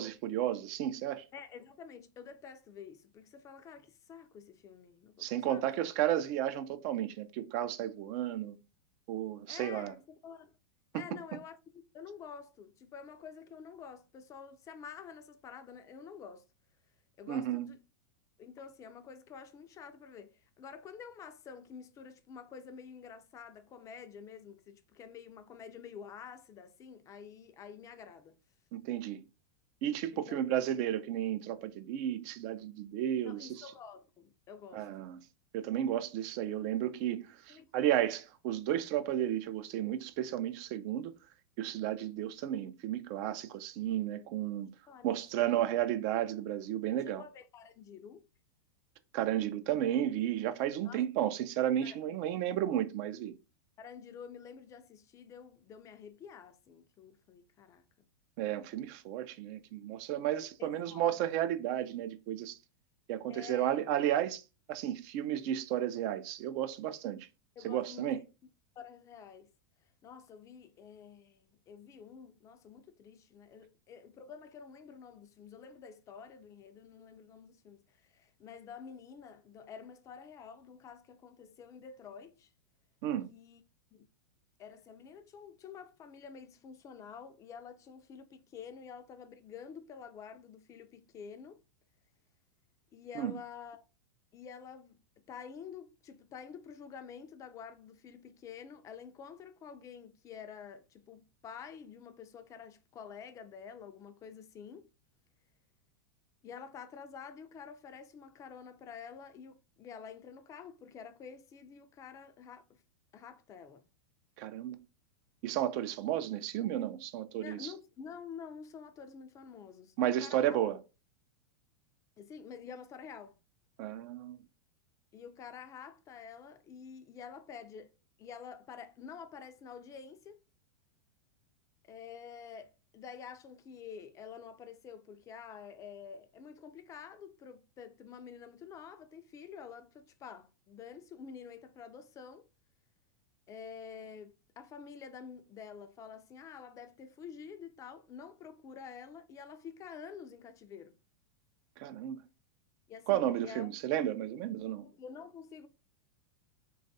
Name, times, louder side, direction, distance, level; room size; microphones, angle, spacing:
voice 1, 0.0-1.2 5.2-8.6 9.1-9.9 17.3-17.7 28.7-29.2 29.8-33.7 34.7-35.2 35.5-41.1 41.6-44.7 45.0-47.2 49.1-53.4 58.4-62.6 63.1-64.4 64.7-67.3 67.6-68.2 83.0-83.3 93.2-93.4 114.4-114.8 115.4-117.7 120.0-120.8 123.8-124.4 151.8-152.2 153.1-154.9, right 11 dB, 50° right, 0.4 m, -33 dB
voice 2, 1.3-5.7 9.5-10.5 10.9-11.6 11.9-16.4 17.2-17.8 18.4-28.4 30.1-30.4 33.2-35.1 37.5-37.9 44.9-45.9 47.0-48.2 50.8-51.0 51.8-52.0 52.5-52.6 53.8-57.8 60.4-61.2 63.3-63.8 67.6-68.2 68.8-69.5 70.0-82.5 83.3-83.6 83.9-84.1 84.6-91.6 92.9-93.8 94.3-95.0 95.3-104.9 106.4-112.8 113.1-113.8 117.4-120.6 122.2-123.3 125.1-130.4 131.8-142.5 143.5-151.0 152.9-153.7 154.8-155.7, left 7 dB, 30° left, 0.4 m, -49 dB
3.1 x 2.3 x 2.6 m
hypercardioid pair, 100°, 11 cm